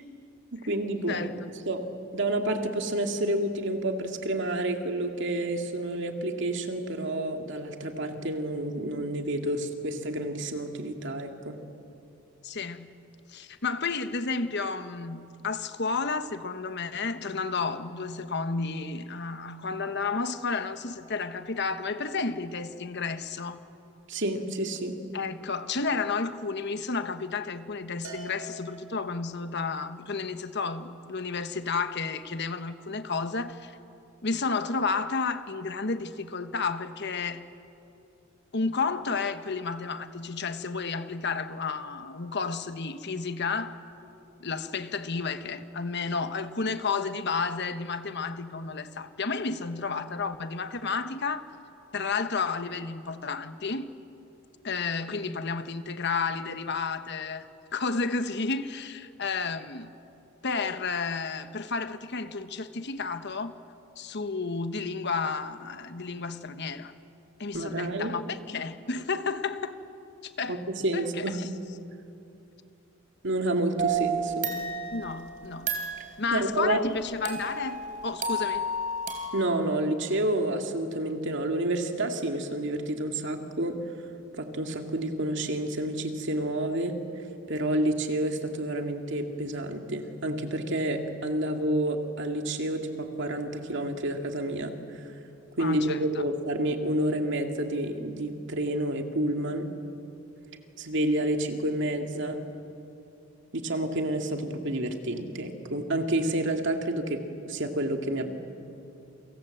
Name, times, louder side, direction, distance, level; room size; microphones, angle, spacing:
voice 1, 0.5-1.3 1.7-1.8 2.1-11.6 24.1-25.0 67.5-68.1 70.5-71.4 73.2-74.6 76.3-76.8 79.3-83.8 84.3-87.0 87.5-95.1 95.6-99.7 100.8-102.4 103.5-108.3, right 1 dB, 60° right, 2.4 m, -29 dB
voice 2, 1.1-1.4 12.4-13.0 13.3-23.6 25.1-33.8 34.2-37.5 38.5-43.8 44.4-51.5 51.9-54.0 54.6-57.5 57.7-59.9 60.4-63.6 64.0-66.9 67.4-69.8 70.2-70.6 70.9-71.5 74.9-75.8 76.2-78.6 95.6-96.2, left 4 dB, 55° left, 1.2 m, -31 dB
Bell, 28.0-29.4, right 3 dB, 90° right, 5.2 m, -44 dB
sound 1, 73.8-76.2 77.2-79.3, right 3 dB, 40° right, 3.5 m, -31 dB
29.0 x 26.0 x 7.9 m
head